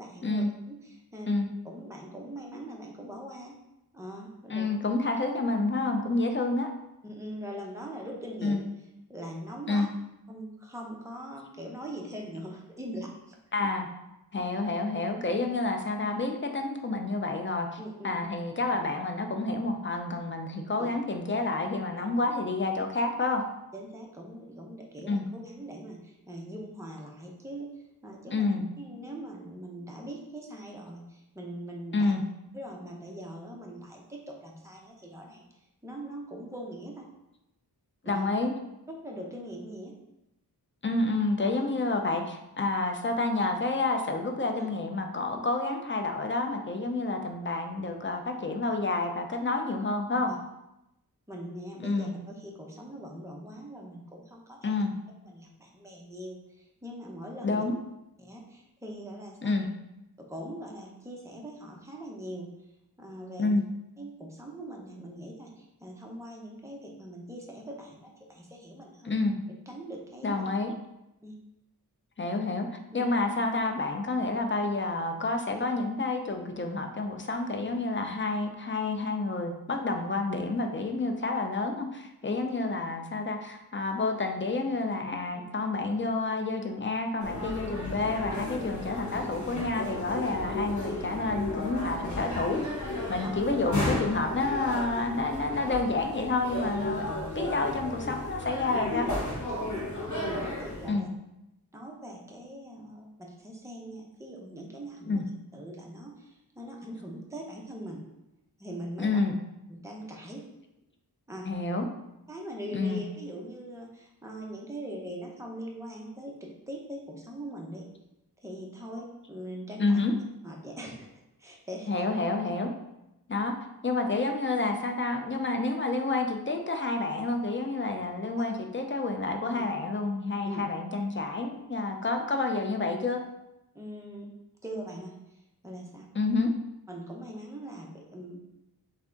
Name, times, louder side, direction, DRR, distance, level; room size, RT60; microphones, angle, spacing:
voice 1, 0.0-3.5 3.9-4.7 7.0-8.6 9.1-9.9 10.3-13.3 17.8-18.2 20.8-20.9 22.0-22.1 23.7-27.7 28.0-28.5 28.8-32.1 32.5-35.5 35.8-37.1 38.0-38.3 38.9-39.9 41.6-41.7 44.6-44.7 50.3-50.4 51.3-54.8 55.2-57.6 58.2-59.6 60.2-62.5 63.0-63.6 64.0-69.2 69.7-70.5 71.2-71.4 72.9-73.1 75.5-75.7 82.2-82.4 88.6-88.8 93.2-93.3 99.0-99.1 99.5-101.1 101.7-105.2 105.5-108.0 108.6-109.2 109.7-110.4 111.3-111.5 112.3-117.8 118.4-120.0 120.4-121.1 121.4-121.9 128.4-128.5 129.5-129.7 130.4-130.6 133.7-134.3 134.6-135.1 135.6-136.1 136.9-138.4, right 1 dB, 10° right, -1 dB, 0.8 m, -42 dB
voice 2, 4.5-6.7 8.4-8.6 9.7-9.9 13.5-13.9 14.3-17.8 18.0-23.5 25.1-25.2 28.3-28.7 31.9-32.2 38.0-38.5 40.8-50.3 51.8-52.1 54.6-54.9 57.4-57.8 59.4-59.7 63.4-63.6 69.0-69.3 70.2-70.7 72.2-72.7 72.9-92.6 93.1-97.0 97.3-99.1 100.9-101.1 105.1-105.2 109.0-109.3 111.4-111.9 112.7-113.0 119.8-120.1 121.9-122.7 123.3-123.6 123.8-133.2 136.1-136.5, left 3 dB, 30° left, 4 dB, 0.5 m, -29 dB
sound 1, 87.2-100.9, left 2 dB, 50° left, 1.3 m, -34 dB
3.6 x 3.3 x 3.8 m, 0.89 s
wide cardioid pair, 80°, 39 cm